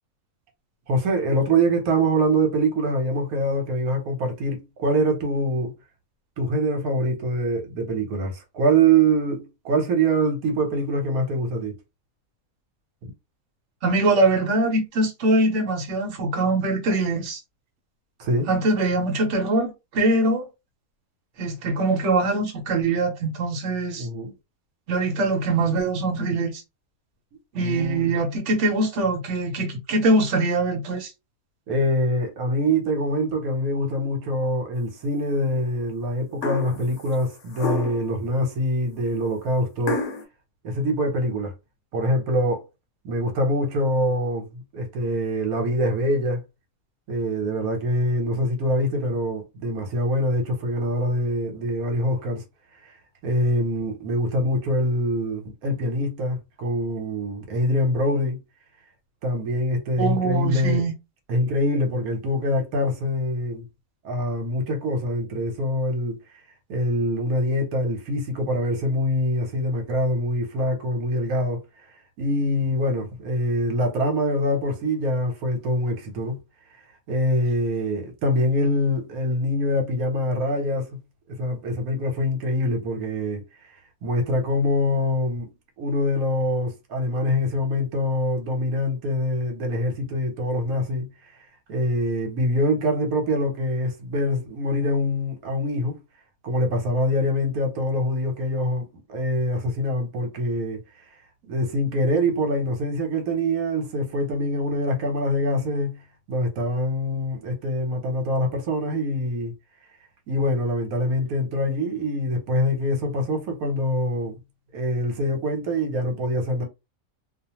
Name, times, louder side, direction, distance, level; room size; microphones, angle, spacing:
voice 1, 0.9-5.7 6.4-11.7 18.2-18.5 24.0-24.3 27.6-28.1 31.7-40.1 40.6-41.5 41.9-42.7 43.0-46.4 47.1-52.4 52.9-53.0 53.2-58.4 59.2-60.9 61.3-63.7 64.0-66.2 66.7-71.6 72.2-76.4 77.1-81.0 81.3-83.4 84.0-85.5 85.8-91.1 91.7-96.0 96.4-100.8 101.4-106.0 106.3-109.5 110.3-114.4 114.7-116.6, equal, 85° right, 1.2 m, -24 dB
voice 2, 13.8-17.4 18.5-20.5 21.4-24.1 24.9-26.6 27.5-31.1 60.0-60.9, right 2 dB, 60° right, 1.1 m, -23 dB
sound 1, 36.4-36.9 37.5-38.1 39.8-40.2, left 3 dB, 65° left, 1.0 m, -28 dB
2.4 x 2.4 x 2.9 m
omnidirectional pair, 1.5 m